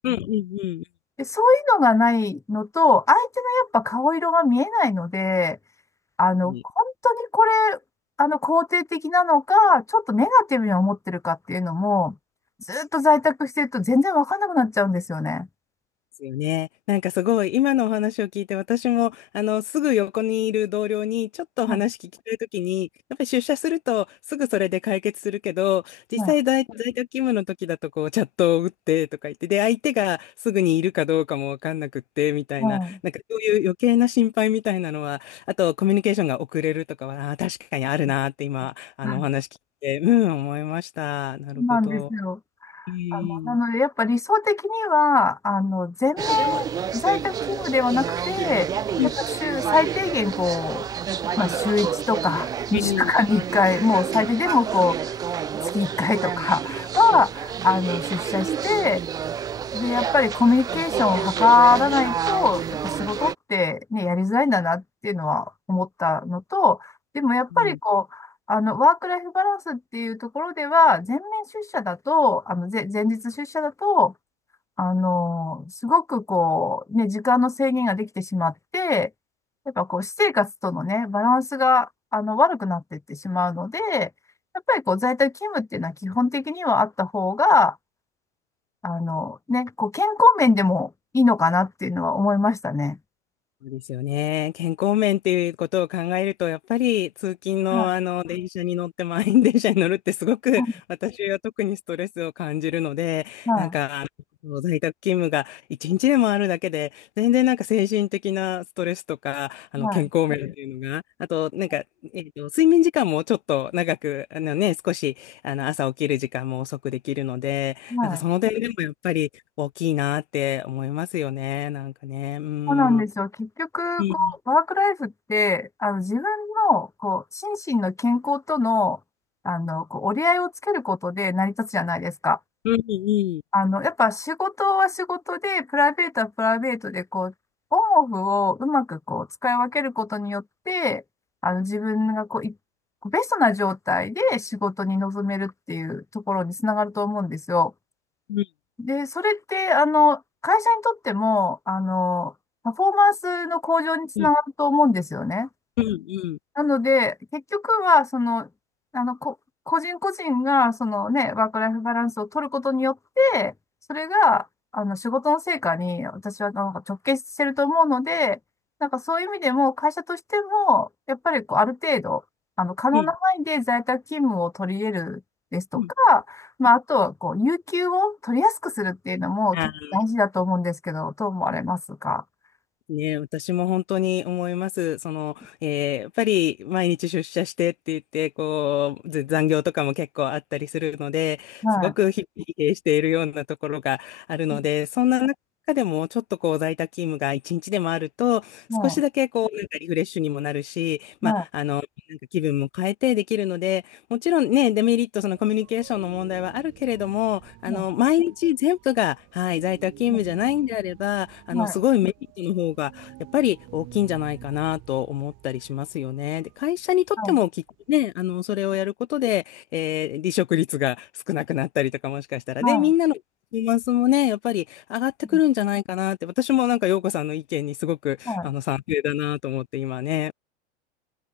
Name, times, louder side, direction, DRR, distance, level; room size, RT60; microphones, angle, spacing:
voice 1, 0.0-0.8 6.5-6.6 16.2-22.0 22.3-22.9 23.2-39.5 39.8-42.1 42.9-43.6 49.0-49.1 52.7-53.1 67.5-67.8 93.6-104.1 104.4-111.0 111.3-111.8 112.1-119.3 119.6-123.0 124.0-124.3 129.6-129.7 132.6-133.4 148.3-148.5 154.2-154.3 155.8-156.4 172.9-173.1 175.7-175.9 179.5-180.0 182.9-195.3 195.7-223.2 223.5-230.3, left 13 dB, 70° left, 1.2 m, -24 dB
voice 2, 1.2-5.6 6.2-7.8 8.2-12.1 12.7-15.5 21.7-21.8 26.1-26.3 32.6-33.0 39.0-39.3 41.5-48.7 49.4-50.9 51.4-55.1 55.7-59.0 59.7-74.1 74.8-79.1 79.8-84.1 84.7-87.8 88.8-93.0 97.7-97.9 100.6-100.7 103.5-103.7 109.8-110.0 117.9-118.2 122.7-129.0 129.4-132.4 133.5-137.3 137.7-141.0 141.4-142.5 143.0-147.7 148.8-152.3 152.6-155.5 156.6-158.5 158.9-159.3 159.7-163.5 163.9-164.5 164.7-168.4 168.8-172.2 172.6-175.2 175.5-179.6 179.9-182.2 191.6-191.9 194.5-194.6 198.7-198.9 201.2-201.4 207.7-207.8 210.1-210.2 211.5-211.8 217.2-217.3 222.6-222.9 228.3-228.5, left 4 dB, 10° left, 1.2 m, -22 dB
sound 1, 46.2-63.3, right 8 dB, 10° right, 0.3 m, -29 dB
sound 2, 205.2-218.0, right 19 dB, 45° right, 6.4 m, -47 dB
open air
hypercardioid pair, 95°, 35 cm